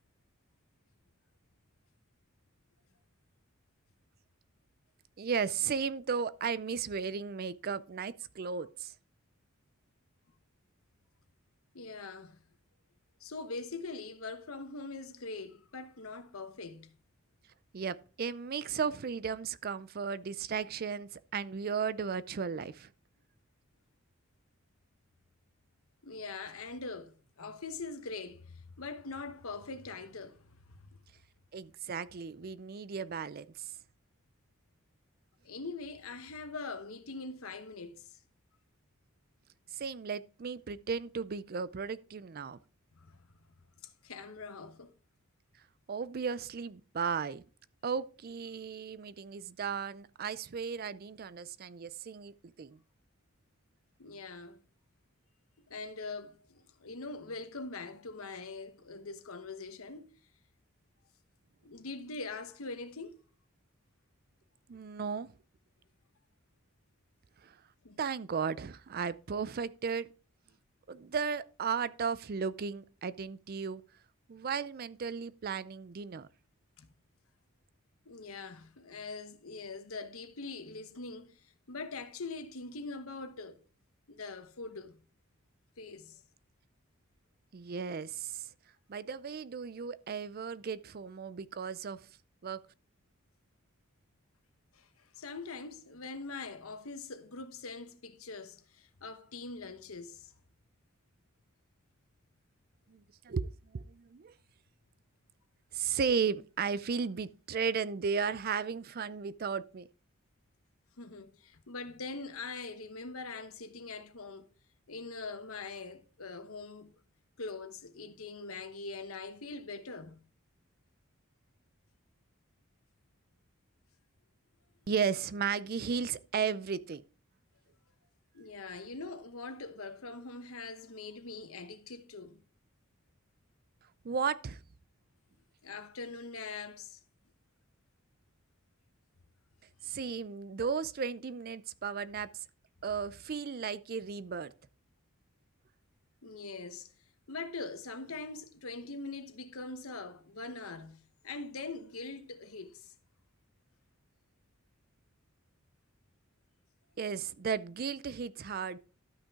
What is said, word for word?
Yes, same though I miss wearing makeup, night's clothes. Yeah. So basically, work from home is great, but not perfect. Yep, a mix of freedoms, comfort, distractions, and weird virtual life. Yeah, and uh, office is great, but not perfect either. Exactly, we need a balance. Anyway, I have a meeting in five minutes. Same, let me pretend to be uh, productive now. Camera off. Obviously, bye. Okay, meeting is done. I swear I didn't understand a single thing. Yeah, and uh, you know, welcome back to my uh, this conversation. Did they ask you anything? No, thank God I perfected the art of looking attentive while mentally planning dinner. Yeah, as yes, the deeply listening, but actually thinking about uh, the food phase. Yes. By the way, do you ever get FOMO because of work? Sometimes when my office group sends pictures of team lunches, Same. I feel betrayed and they are having fun without me. but then I remember I'm sitting at home in uh, my uh, home clothes eating Maggie and I feel better. Yes, Maggie heals everything. Yeah, you know what work from home has made me addicted to? What? Afternoon naps. Same. Those twenty minutes power naps uh, feel like a rebirth. Yes, but uh, sometimes twenty minutes becomes a one hour and then guilt hits. Yes, that guilt hits hard.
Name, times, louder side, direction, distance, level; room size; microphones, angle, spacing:
voice 1, 5.2-8.9 17.7-22.9 31.5-33.7 39.7-42.6 45.9-47.4 47.8-52.8 64.7-65.3 67.4-67.6 68.0-70.1 70.9-73.8 74.3-76.3 87.5-88.5 88.9-92.0 92.4-92.6 102.9-104.3 105.7-109.9 124.9-127.0 134.0-134.6 139.8-142.3 142.8-144.5 157.0-158.8, right 6 dB, 45° right, 0.4 m, -35 dB
voice 2, 11.7-12.4 13.2-16.9 26.0-30.9 35.4-38.2 42.9-43.2 43.8-44.9 54.0-54.6 55.7-60.1 61.6-63.2 67.8-68.0 76.8-76.9 78.0-83.6 84.1-85.0 85.8-86.2 94.7-100.3 111.0-114.5 114.9-116.9 117.4-120.2 128.3-132.4 135.6-137.0 146.2-146.9 147.3-152.9, left 3 dB, 85° left, 1.1 m, -43 dB
12.5 x 5.9 x 3.6 m
head